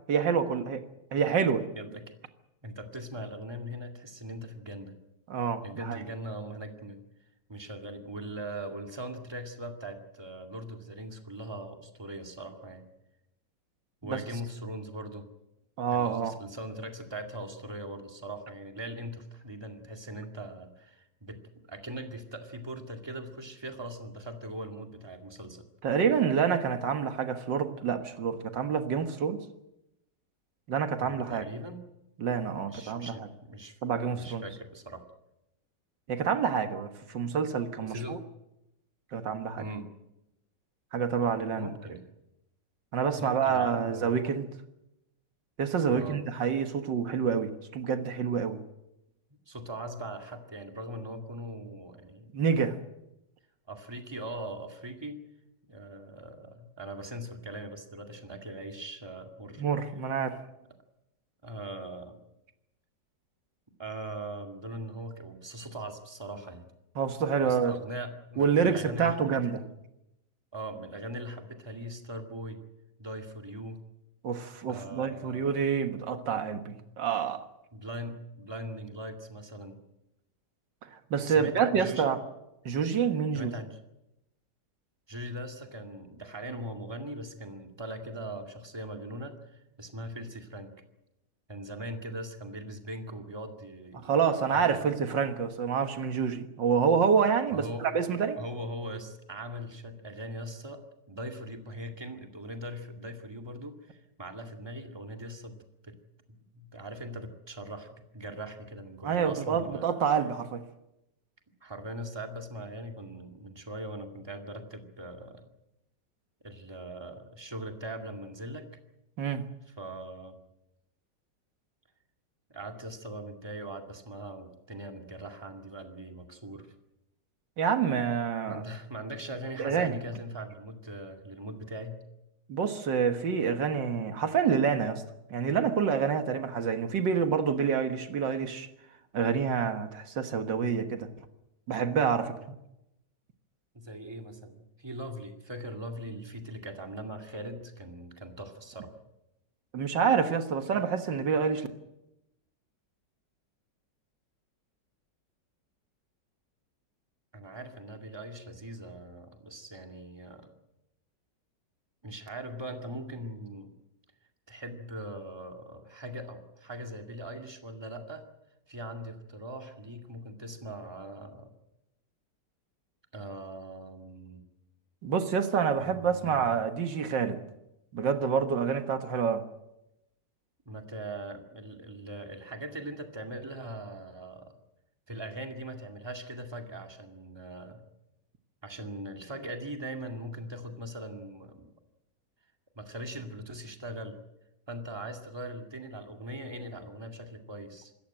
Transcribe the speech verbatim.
هي حلوه كل هي, هي حلوه يا ابني انت بتسمع الاغنيه من هنا تحس ان انت في الجنه، اه بجد الجنه وهناك مش شغالين. وال والساوند تراكس بقى بتاعت لورد اوف ذا رينجز كلها اسطوريه الصراحه يعني، وجيم اوف بس ثرونز برضه اه اه الساوند تراكس بتاعتها اسطوريه برضه الصراحه يعني. اللي هي الانترو تحديدا تحس ان انت بت... اكنك بيفتح في بورتال كده بتخش فيها خلاص انت دخلت جوه المود بتاع المسلسل. تقريبا لانا كانت عامله حاجه في لورد، لا مش في لورد، كانت عامله في جيم اوف ثرونز. لانا كانت عامله حاجه. تقريبا لانا اه كانت مش عامله مش حاجه مش تبع جيم اوف مش ثرونز. فاكر بصراحه. هي كانت عامله حاجه في في مسلسل كان مشهور، سيزون كانت عامله حاجه امم حاجه تبع للانا تقريبا. ممكن انا بسمع ممكن بقى ذا اه ويكند. لسه ذا ويكند اه حقيقي صوته حلو قوي، صوته بجد حلو قوي. صوته عذب على حد يعني، برغم ان هو يكونوا يعني نجا. افريقي اه افريقي. آه انا بسنسور كلامي بس دلوقتي عشان اكل العيش آه مر. مر ما انا عارف. آه آه بدون ان هو ك- بس صوته عذب الصراحه يعني. هو صوته حلو يا اسطى قوي، اغنيه من من والليركس الاغاني اللي بتاعته حبيتها، جامده. اه من الاغاني اللي حبيتها ليه ستار بوي، داي فور يو، اوف اوف داي فور يو دي بتقطع قلبي اه. بلايند بلايندنج لايتس مثلا. بس سمعت بجد عن يا جوجي؟ اسطى، جوجي مين سمعت جوجي؟ عن جوجي ده يا اسطى؟ كان ده حاليا هو مغني بس كان طالع كده بشخصيه مجنونه اسمها فيلسي فرانك. كان زمان كده بس كان بيلبس بينك وبيقعد ي- خلاص انا عارف فيلتي يعمل. فرانك، بس ما اعرفش مين جوجي. هو هو هو يعني بس طلع هو باسم تاني. هو هو يس عمل شوية أغاني يسطا داي فور يو. هي كان أغنية داي فور يو برضو معلقة في دماغي. الأغنية دي يسطا بت... بت... عارف أنت بتشرحك جرحني كده من جوه. ايوه أنا بتقط- أصلا بتقطع قلبي حرفيا. حرفيا لسه قاعد بسمع أغاني كن- من شوية وأنا كنت قاعد برتب آه، ال- آه، الشغل بتاعي قبل ما أنزل لك. امم فقعدت يسطا بقى متضايق وقعدت بسمعها والدنيا متجرحة عندي وقلبي مكسور. يا عم ما عند- آه، ما عندكش أغاني دي حزيني كده اغاني. تنفع للمود للمود بتاعي؟ بص آه، في اغاني حرفيا للانا يا اسطى، يعني لانا كل اغانيها تقريبا حزين. وفي بيلي برضه، بيلي ايليش بيلي ايليش اغانيها تحسها سوداويه كده، بحبها على فكره. زي ايه مثلا؟ في لافلي، فاكر لافلي الفيت اللي كانت عاملاه مع خالد؟ كان كان تحفه الصراحه. مش عارف يا اسطى، بس انا بحس ان بيلي ايليش انا عارف انها بيلي ايش لذيذه بس يعني مش عارف بقى انت ممكن تحب حاجه او حاجه زي بيلي ايليش ولا لا. في عندي اقتراح ليك، ممكن تسمع آم، بص يا اسطى انا بحب اسمع آم، دي جي خالد، بجد برضه الاغاني بتاعته حلوه قوي. ما ت... ال... ال... الحاجات اللي انت بتعملها في الاغاني دي ما تعملهاش كده فجأة، عشان عشان الفجأة دي دايما ممكن تاخد مثلا ما تخليش البلوتوث يشتغل. فانت عايز تغير تنقل على الاغنية، انقل على الاغنية بشكل كويس.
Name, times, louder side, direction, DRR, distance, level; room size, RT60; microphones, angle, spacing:
voice 1, 0.1-0.8 1.1-1.7 5.3-6.0 14.0-14.2 15.8-16.4 25.8-29.4 30.7-31.4 32.2-33.1 33.8-34.4 36.1-38.2 39.1-39.6 40.9-41.7 42.9-44.5 45.6-48.6 52.3-52.8 59.6-60.4 67.0-67.7 68.4-69.6 74.2-77.5 80.9-82.2 82.7-83.5 94.0-98.4 109.0-110.6 119.2-119.4 127.6-128.6 129.6-130.0 132.5-135.0 135.3-138.7 139.1-141.1 141.7-142.3 149.7-151.7 175.0-177.4 177.9-179.4, right 6 dB, 90° right, 8 dB, 2.1 m, -27 dB
voice 2, 1.8-2.1 2.6-5.0 5.6-7.0 7.5-12.8 14.0-15.3 15.9-21.4 21.7-25.6 31.0-31.8 32.7-33.8 34.1-35.0 37.8-38.2 39.6-39.9 41.6-42.1 43.1-44.2 45.9-46.2 49.3-52.4 53.7-55.2 55.7-59.6 61.4-62.2 63.8-66.7 67.4-69.5 70.5-72.6 73.0-73.8 74.7-75.4 76.8-76.9 77.7-79.8 81.3-82.1 83.3-83.8 85.1-90.7 91.5-94.1 94.5-94.9 97.5-97.9 98.4-105.6 105.8-106.0 106.3-109.9 111.6-115.5 116.4-118.7 119.8-120.4 122.5-126.7 128.5-132.0 143.7-148.9 157.3-160.5 162.0-163.7 164.5-168.3 168.7-171.5 173.1-174.4 175.8-176.4 180.7-184.5 185.1-187.8 188.6-191.7 192.8-194.2 194.7-197.9, right 1 dB, 15° right, 4 dB, 2.2 m, -40 dB
26.0 x 14.0 x 9.0 m, 0.89 s
omnidirectional pair, 1.9 m